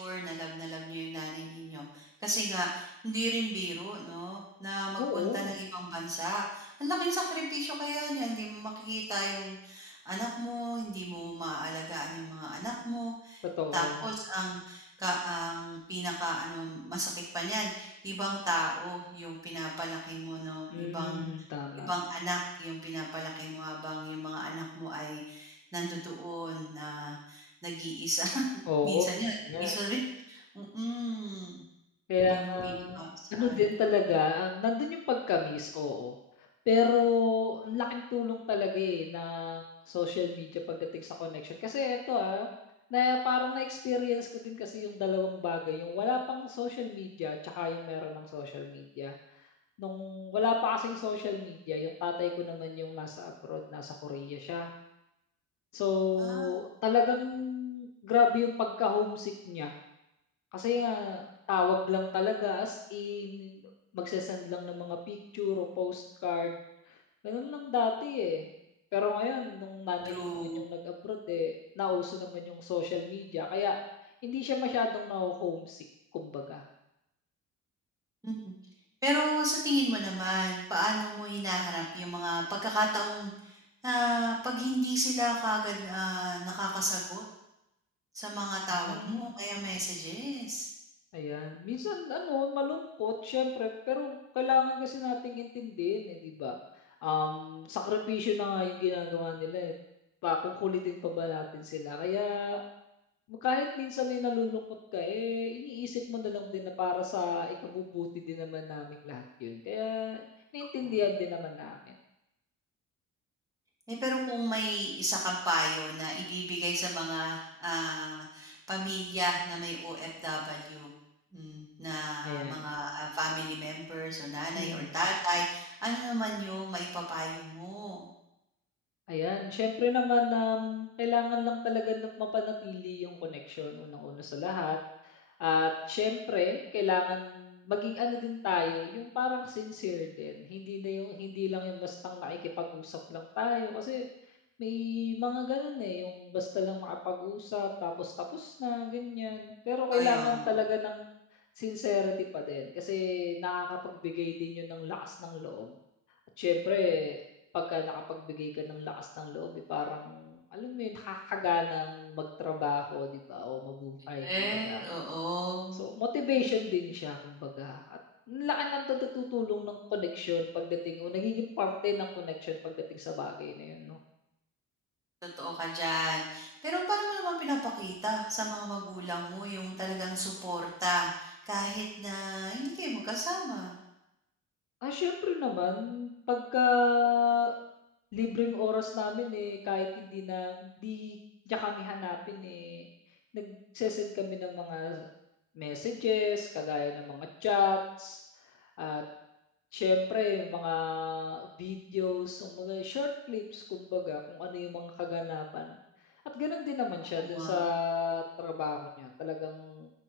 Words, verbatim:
sure na love na love niyo yung nanay ninyo. Kasi nga hindi rin biro 'no, na magpunta ng Oo. ibang bansa. Ang laking sakripisyo kaya niyan, hindi mo makikita yung anak mo, hindi mo maaalagaan yung mga anak mo. Totoo. Tapos ang ka ang pinakaano masakit pa niyan, ibang tao yung pinapalaki mo 'no, ibang Hmm, tama. ibang anak yung pinapalaki mo habang yung mga anak mo ay nandodoon na nag-iisa. Oo, Minsan nga yun nga. isa rin mm. Kaya Yun yung ano pinaka-sad. din talaga, ang nandun yung pagka-miss, oo. Pero ang laking tulong talaga, eh, ng social media pagdating sa connection. Kasi eto, ah, na parang na-experience ko din kasi yung dalawang bagay, yung wala pang social media tsaka yung meron ng social media. Nung wala pa kasing social media, yung tatay ko naman yung nasa abroad, nasa Korea siya. Ah, So, talagang grabe yung pagka-homesick niya. Kasi nga tawag lang talaga as in, magse-send lang ng mga picture o postcard, gano'n lang dati, eh. Pero ngayon nung nanay ko naman true. yung nag-abroad, eh, nauso naman yung social media kaya hindi siya masyadong naho-homesick kumbaga. Mm. Pero sa tingin mo naman, paano mo hinaharap yung mga pagkakataong, ah, 'pag hindi sila kaagad, ah, nakakasagot sa mga tawag mo o Hmm. kaya messages? Ayan, minsan ano malungkot siyempre pero kailangan kasi nating intindihin, eh, 'di ba? Um, sakripisyo na nga yung ginagawa nila, eh, pa kukulitin pa ba natin sila kaya kahit minsan ay nalulungkot ka, eh, iniisip mo na lang din na para sa ikabubuti din naman naming lahat yun kaya Oo. naintindihan din naman namin. Eh, pero kung may isa kang payo na ibibigay sa mga, ah, pamilya na may O F W, hmm, na Ayan, mga, ah, family members o nanay or mm. tatay, ano naman yung maipapayo mo? Ayan, siyempre naman, um, kailangan lang talaga na mapanatili yung connection unang-una sa lahat. At siyempre kailangan maging ano din tayo, yung parang sincere din. Hindi na yung hindi lang yung bastang nakikipag-usap lang tayo kasi may mga gano'n, eh, yung basta lang makipag-usap tapos tapos na, ganyan. Pero Kaya kailangan nga. talaga ng sincerity pa din kasi nakakapagbigay din yun ng lakas ng loob. At siyempre pagka nakapagbigay ka ng lakas ng loob, eh, parang alam mo yun, nakakaganang magtrabaho, 'di ba, o mabuhay kumbaga. Eh, oo. So, motivation din siya kumbaga at ang laki ng natutulong ng connection pagdating o nagiging parte ng connection pagdating sa bagay na yun 'no. Totoo ka diyan. Pero paano mo naman pinapakita sa mga magulang mo yung talagang suporta kahit na hindi kayo magkasama? Ah, siyempre naman pagka libreng oras namin, eh, kahit hindi na hindi niya kami hanapin, eh, nagse kami ng mga messages kagaya ng mga chats at siyempre mga videos, mga short clips kumbaga kung ano yung mga kaganapan. At gano'n din naman siya Oo dun nga. sa trabaho niya, talagang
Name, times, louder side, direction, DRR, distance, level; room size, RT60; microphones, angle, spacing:
voice 1, 0.0-13.4 13.7-21.2 21.7-30.0 30.3-31.6 32.2-33.6 56.2-56.5 70.1-70.6 78.2-78.5 79.0-87.3 88.1-90.7 110.8-111.0 113.9-120.9 121.3-128.1 149.9-150.4 164.2-165.8 166.4-166.5 175.4-183.7 207.2-207.6, equal, 10° right, -2 dB, 1.7 m, -34 dB
voice 2, 5.0-5.5 13.6-14.1 20.7-21.9 28.7-29.1 29.5-29.7 32.1-33.0 33.3-42.5 42.9-49.5 49.8-54.7 55.7-59.7 60.5-63.6 63.9-66.6 66.9-68.5 68.9-70.1 70.4-73.8 74.2-75.8 76.1-76.6 88.7-89.3 91.1-99.7 100.2-102.6 103.3-104.7 104.9-110.2 110.5-111.8 122.2-122.6 124.5-125.0 129.1-134.8 135.0-144.3 144.6-151.1 151.6-155.7 156.4-157.2 157.5-164.8 165.8-168.0 168.3-174.0 184.8-187.6 188.1-191.2 191.5-192.9 193.3-195.1 195.6-199.0 199.7-205.8 206.3-209.9, left 6 dB, 75° left, 4 dB, 0.6 m, -32 dB
6.9 x 4.9 x 3.0 m, 0.87 s
cardioid pair, 90°, 30 cm